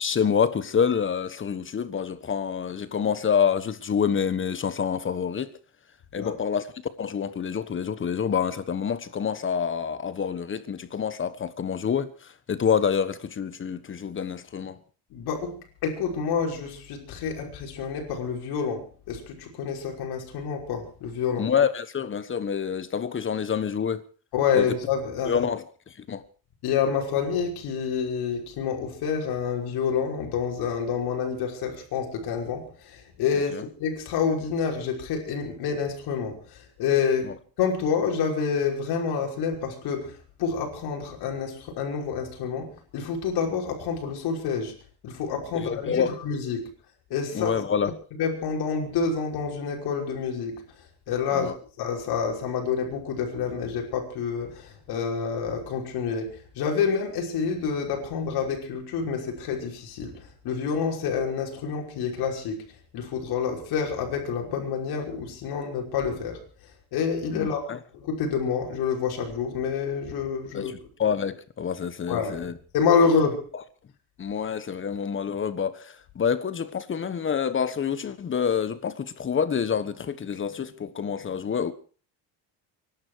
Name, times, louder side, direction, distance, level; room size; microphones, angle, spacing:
voice 1, 0.0-5.5 6.1-6.6 7.0-12.1 12.5-14.8 21.4-24.0 24.5-24.7 25.2-25.6 26.1-26.2 33.5-33.6 45.5-46.1 47.3-47.9 51.3-51.5 67.3-67.8 70.5-72.5 74.2-81.7, left 7 dB, 30° left, 1.4 m, -27 dB
voice 2, 15.1-21.5 24.3-25.5 26.6-44.7 45.0-46.7 47.1-47.5 48.2-50.6 51.1-51.5 51.8-62.7 62.9-66.4 66.9-67.7 67.9-70.9 72.1-73.5, left 6 dB, 65° left, 5.7 m, -28 dB
24.0 x 12.0 x 4.8 m
cardioid pair, 120°, 41 cm